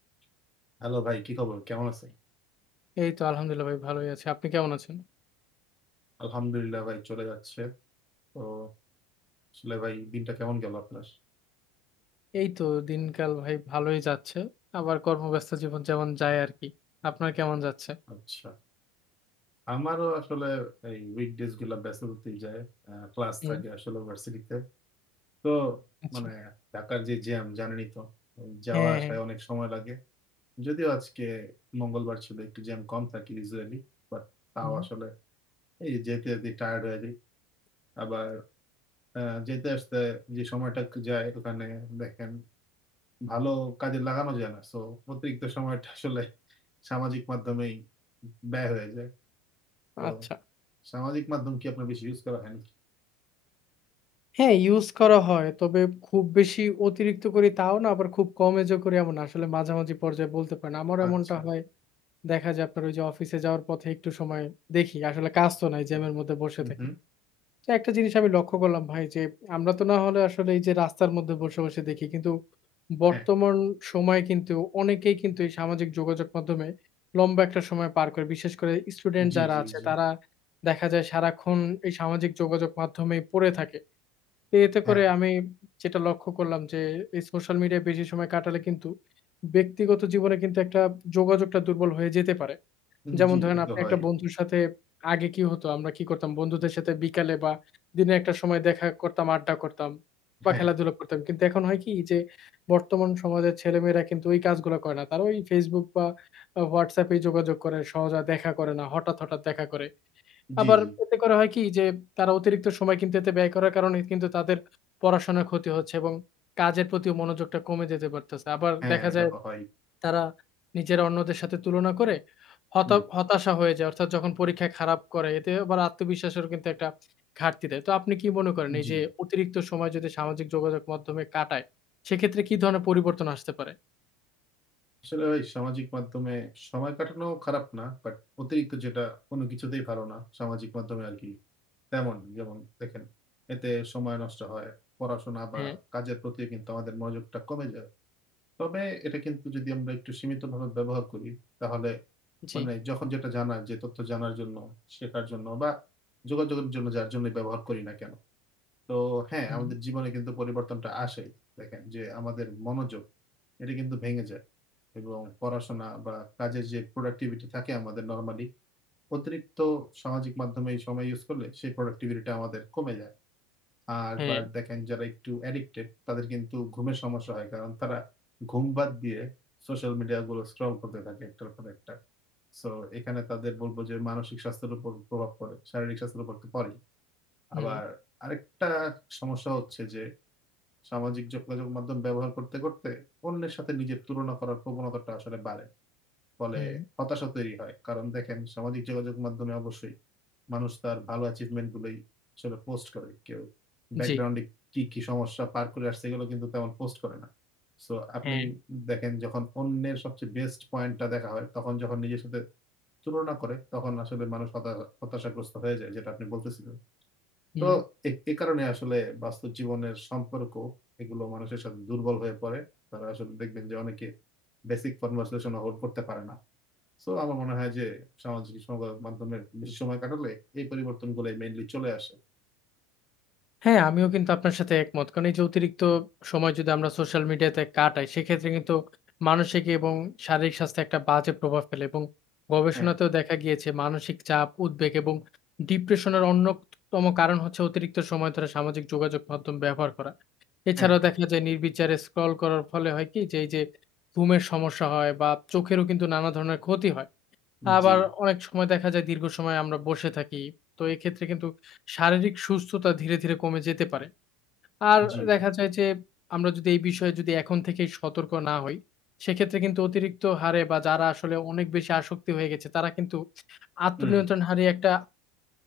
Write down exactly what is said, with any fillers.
Hello ভাই, কি খবর? কেমন আছেন? এই তো আলহামদুলিল্লাহ ভাই ভালোই আছি। আপনি কেমন আছেন? আলহামদুলিল্লাহ ভাই চলে যাচ্ছে। তো আসলে ভাই দিনটা কেমন গেল আপনার? এই তো দিনকাল ভাই ভালোই যাচ্ছে। আবার কর্মব্যস্ত জীবন যেমন যায় আরকি। আপনার কেমন যাচ্ছে? আচ্ছা। আমারও আসলে এই উইকডেজ গুলা ব্যস্ততাতেই যায়। আ ক্লাস হুম, থাকে আসলে ভার্সিটিতে। তো আচ্ছা। মানে ঢাকার যে জ্যাম জানেনই তো। যাওয়া হ্যাঁ, হ্যাঁ। আসায় অনেক সময় লাগে। যদিও আজকে মঙ্গলবার ছিল একটু জ্যাম কম থাকে ইউজুয়ালি। বাট তাও হুম, আসলে এই যেতে, যেতে টায়ার্ড হয়ে যাই। আবার আ যেতে আসতে যে সময়টা যায় ওখানে দেখেন ভালো কাজে লাগানো যায় না। সো অতিরিক্ত সময়টা আসলে সামাজিক মাধ্যমেই ব্যয় হয়ে যায়। তো আচ্ছা। সামাজিক মাধ্যম কি আপনার বেশি ইউজ করা হয় নাকি? হ্যাঁ, ইউজ করা হয়। তবে খুব বেশি অতিরিক্ত করি তাও না, আবার খুব কম এজও করি এমন না। আসলে মাঝামাঝি পর্যায়ে বলতে পারেন। আমারও এমনটা আচ্ছা, হয়। দেখা যায় আপনার ওই যে অফিসে যাওয়ার পথে একটু সময় দেখি। আসলে কাজ তো নাই, জ্যামের মধ্যে বসে হু, হু। থাকি। তো একটা জিনিস আমি লক্ষ্য করলাম ভাই যে, আমরা তো না হলে আসলে এই যে রাস্তার মধ্যে বসে, বসে দেখি। কিন্তু হ্যাঁ, বর্তমান সময়ে কিন্তু অনেকেই কিন্তু এই সামাজিক যোগাযোগ মাধ্যমে লম্বা একটা সময় পার করে। বিশেষ করে স্টুডেন্ট জি, যারা জি, আছে জি। তারা দেখা যায় সারাক্ষণ এই সামাজিক যোগাযোগ মাধ্যমেই পড়ে থাকে। তো এতে করে হ্যাঁ, আমি যেটা লক্ষ্য করলাম যে, এই সোশ্যাল মিডিয়ায় বেশি সময় কাটালে কিন্তু ব্যক্তিগত জীবনে কিন্তু একটা যোগাযোগটা দুর্বল হয়ে যেতে পারে। যেমন জি, ধরেন এটা তো আপনি একটা হয়। বন্ধুর সাথে আগে কি হতো? আমরা কি করতাম? বন্ধুদের সাথে বিকালে বা দিনে একটা সময় দেখা করতাম, আড্ডা করতাম বা হ্যাঁ, খেলাধুলা করতাম। কিন্তু এখন হয় কি? যে বর্তমান সমাজের ছেলেমেয়েরা কিন্তু ওই কাজগুলো করে না। তারা ওই Facebook বা আ WhatsApp এই যোগাযোগ করে, সহজে আর দেখা করে না। হঠাৎ, হঠাৎ দেখা করে। জি, আবার জি। এতে করে হয় কি? যে তারা অতিরিক্ত সময় কিন্তু এতে ব্যয় করার কারণে কিন্তু তাদের পড়াশোনার ক্ষতি হচ্ছে এবং কাজের প্রতিও মনোযোগটা কমে যেতে পারতেছে। আবার হ্যাঁ, দেখা এটা যায় তো হয়। তারা নিজেরা অন্যদের সাথে তুলনা করে হতা হুম, হতাশা হয়ে যায়। অর্থাৎ যখন পরীক্ষায় খারাপ করে, এতে আবার আত্মবিশ্বাসেরও কিন্তু একটা ঘাটতি দেয়। তো আপনি কি মনে করেন এই জি। যে অতিরিক্ত সময় যদি সামাজিক যোগাযোগ মাধ্যমে কাটায়, সেক্ষেত্রে কি ধরনের পরিবর্তন আসতে পারে? আসলে ভাই সামাজিক মাধ্যমে সময় কাটানো খারাপ না। বাট অতিরিক্ত যেটা কোনো কিছুতেই ভালো না। সামাজিক মাধ্যমে আরকি তেমন যেমন দেখেন এতে সময় নষ্ট হয়। পড়াশোনা বা হ্যাঁ, কাজের প্রতিও কিন্তু আমাদের মনোযোগটা কমে যায়। তবে এটা কিন্তু যদি আমরা একটু সীমিতভাবে ব্যবহার করি তাহলে জি, মানে যখন যেটা জানার যে তথ্য জানার জন্য, শেখার জন্য বা যোগাযোগের জন্য যার জন্যই ব্যবহার করি না কেন। তো হ্যাঁ, হুম, আমাদের জীবনে কিন্তু পরিবর্তনটা আসেই। দেখেন যে আমাদের মনোযোগ এটা কিন্তু ভেঙে যায় এবং পড়াশোনা বা কাজের যে প্রোডাক্টিভিটি থাকে আমাদের নরমালি অতিরিক্ত সামাজিক মাধ্যমে এই সময় ইউজ করলে সেই প্রোডাক্টিভিটিটা আমাদের কমে যায়। আর বা হ্যাঁ, দেখেন যারা একটু অ্যাডিক্টেড তাদের কিন্তু ঘুমের সমস্যা হয়। কারণ তারা ঘুম বাদ দিয়ে সোশ্যাল মিডিয়া গুলো স্ক্রল করতে থাকে একটার পর একটা। সো এখানে তাদের বলব যে মানসিক স্বাস্থ্যের উপর প্রভাব পড়ে। শারীরিক স্বাস্থ্যের উপর তো পড়েই। হুম, আবার আরেকটা সমস্যা হচ্ছে যে সামাজিক যোগাযোগ মাধ্যম ব্যবহার করতে, করতে অন্যের সাথে নিজের তুলনা করার প্রবণতাটা আসলে বাড়ে। ফলে হুম, হতাশা তৈরি হয়। কারণ দেখেন সামাজিক যোগাযোগ মাধ্যমে অবশ্যই মানুষ তার ভালো অ্যাচিভমেন্ট গুলোই আসলে পোস্ট করে। কেউ জি, ব্যাকগ্রাউন্ডে কি, কি সমস্যা পার করে আসছে এগুলো কিন্তু তেমন পোস্ট করে না। সো আপনি হ্যাঁ, দেখেন যখন অন্যের সবচেয়ে বেস্ট পয়েন্টটা দেখা হয়, তখন যখন নিজের সাথে তুলনা করে তখন আসলে মানুষ হতা হতাশাগ্রস্ত হয়ে যায় যেটা আপনি বলতেছিলেন। তো হুম, এ এ কারণে আসলে বাস্তব জীবনের সম্পর্ক এগুলো মানুষের সাথে দুর্বল হয়ে পড়ে। তারা আসলে দেখবেন যে অনেকে বেসিক কনভারসেশন ও হোল্ড করতে পারে না। সো আমার মনে হয় যে সামাজিক সংবাদ মাধ্যমে বেশি সময় কাটালে এই পরিবর্তনগুলাই মেইনলি চলে আসে। হ্যাঁ, আমিও কিন্তু আপনার সাথে একমত। কারণ এই যে অতিরিক্ত সময় যদি আমরা সোশ্যাল মিডিয়াতে কাটাই, সেক্ষেত্রে কিন্তু মানসিক এবং শারীরিক স্বাস্থ্যে একটা বাজে প্রভাব ফেলে এবং হ্যাঁ, গবেষণাতেও দেখা গিয়েছে মানসিক চাপ, উদ্বেগ এবং ডিপ্রেশনের অন্যতম কারণ হচ্ছে অতিরিক্ত সময় ধরে সামাজিক যোগাযোগ মাধ্যম ব্যবহার করা। হ্যাঁ, এছাড়াও দেখা যায় নির্বিচারে স্ক্রল করার ফলে হয় কি যে, এই যে ঘুমের সমস্যা হয় বা চোখেরও কিন্তু নানা ধরনের ক্ষতি হয়। জি, আবার অনেক সময় দেখা যায় দীর্ঘ সময় আমরা বসে থাকি। তো এক্ষেত্রে কিন্তু শারীরিক সুস্থতা ধীরে, ধীরে কমে যেতে পারে। আর জি, দেখা যায় যে আমরা যদি এই বিষয়ে যদি এখন থেকেই সতর্ক না হই, সেক্ষেত্রে কিন্তু অতিরিক্ত হারে বা যারা আসলে অনেক বেশি আসক্তি হয়ে গেছে তারা কিন্তু হুম, আত্মনিয়ন্ত্রণ হারিয়ে একটা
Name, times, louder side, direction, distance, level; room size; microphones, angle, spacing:
voice 1, 0.8-2.1 6.2-7.7 8.3-8.7 9.5-11.2 18.1-18.5 19.7-24.6 25.4-25.8 26.1-28.1 28.4-30.0 30.6-31.5 31.7-33.8 34.1-34.2 34.6-35.1 35.8-37.1 38.0-38.4 39.1-42.4 43.2-46.3 46.8-47.8 48.2-49.1 50.0-50.3 50.8-52.6 61.0-61.1 66.6-66.9 73.1-73.2 79.2-79.9 84.9-85.0 93.0-94.0 100.4-100.7 110.5-110.9 118.8-119.6 122.9-123.0 128.7-129.0 135.0-141.4 141.9-143.0 143.5-144.7 145.0-147.9 148.6-151.4 151.6-152.0 152.5-155.8 156.2-158.1 158.9-161.3 161.6-163.0 163.6-164.4 164.9-168.5 169.1-173.1 173.9-178.0 178.4-179.3 179.6-182.0 182.5-186.8 187.5-188.0 188.2-190.1 190.9-195.7 196.4-199.9 200.5-202.0 202.4-203.5 203.9-204.4 204.7-207.2 207.8-212.4 213.1-216.8 217.6-220.7 221.0-222.6 222.9-224.1 224.6-226.4 227.1-232.1 242.7-242.9 250.8-250.9 257.6-258.0 265.1-265.3 274.0-274.2, left 1 dB, 10° left, 1.0 m, -33 dB
voice 2, 3.0-5.0 12.3-16.7 17.0-18.0 23.4-23.6 28.7-29.2 34.6-34.8 50.0-50.1 54.3-61.6 62.2-66.7 67.7-72.4 72.9-76.7 77.1-80.2 80.6-83.8 84.5-85.5 85.8-88.9 89.4-92.6 93.1-94.7 95.0-97.6 97.9-100.0 100.4-109.9 110.6-114.6 115.0-116.2 116.6-119.3 120.0-120.3 120.7-122.2 122.7-126.9 127.4-131.6 132.1-133.7 145.6-145.8 152.4-152.7 159.5-159.7 174.2-174.4 187.5-187.8 196.5-196.8 203.9-204.2 208.2-208.5 217.5-217.8 233.6-238.9 239.2-242.1 242.5-245.2 245.6-246.6 246.9-250.1 250.7-253.7 254.2-257.1 257.6-260.5 260.8-264.1 264.8-266.0 266.3-268.8 269.2-275.1, left 10 dB, 35° left, 0.3 m, -26 dB
5.8 x 2.5 x 2.7 m
supercardioid pair, 140°, 0 cm